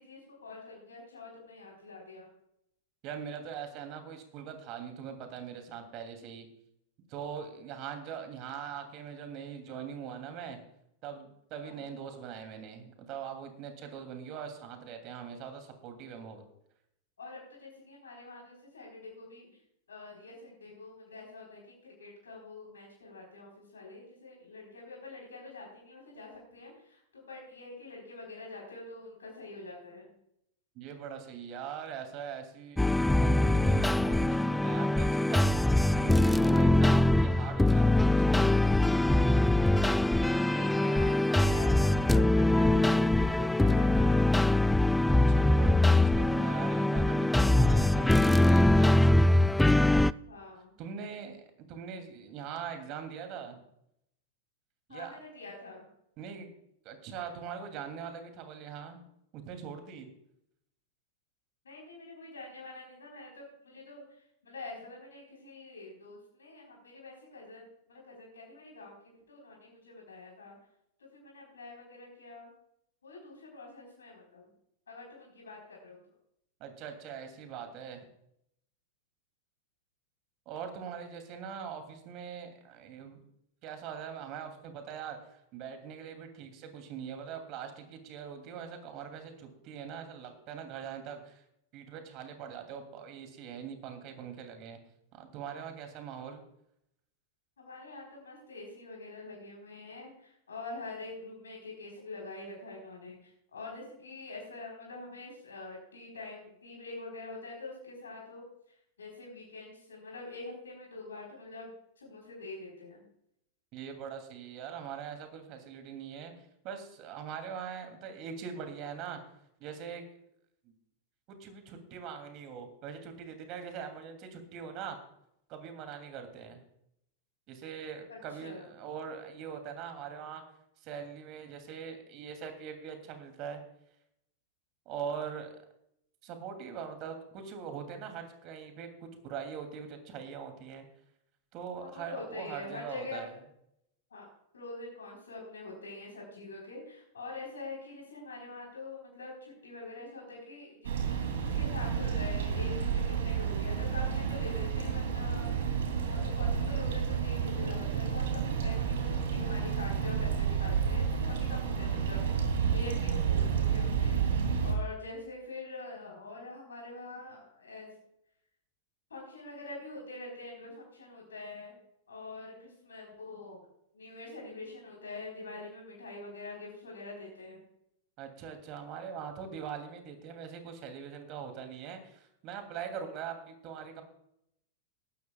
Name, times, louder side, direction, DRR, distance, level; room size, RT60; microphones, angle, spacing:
voice 1, 0.0-2.3 11.6-11.8 17.2-19.6 19.9-30.1 40.5-44.7 50.3-50.7 54.9-55.9 61.6-64.0 64.4-70.6 71.1-72.5 73.0-74.5 74.9-76.0 97.6-111.7 112.0-113.1 128.1-128.7 141.8-143.4 144.1-144.3 144.5-155.5 155.8-167.9 169.1-171.8 172.1-173.7 173.9-177.6, left 3 dB, 70° left, -2 dB, 4.0 m, -45 dB
voice 2, 3.0-6.5 7.1-10.6 11.0-16.4 30.7-32.9 33.2-35.6 35.9-38.6 45.1-49.0 50.8-51.4 51.7-53.6 54.9-55.2 56.2-56.5 56.8-59.0 59.3-60.1 76.6-78.0 80.5-83.2 83.6-85.2 85.5-91.4 91.7-94.8 95.1-96.4 113.7-116.3 116.6-119.2 119.6-120.0 120.6-120.7 121.4-125.0 125.5-126.6 127.5-130.4 130.8-133.6 134.9-135.5 136.2-140.8 141.5-143.3 178.2-184.0, right 7 dB, 40° right, 7 dB, 2.7 m, -42 dB
sound 1, 32.8-50.1, left 1 dB, 5° left, 0.3 m, -23 dB
LLuvia gotas terraza, 150.8-164.7, right 7 dB, 65° right, 2.8 m, -30 dB
18.0 x 12.5 x 2.3 m, 0.75 s
figure-of-eight pair, 95°, 0 cm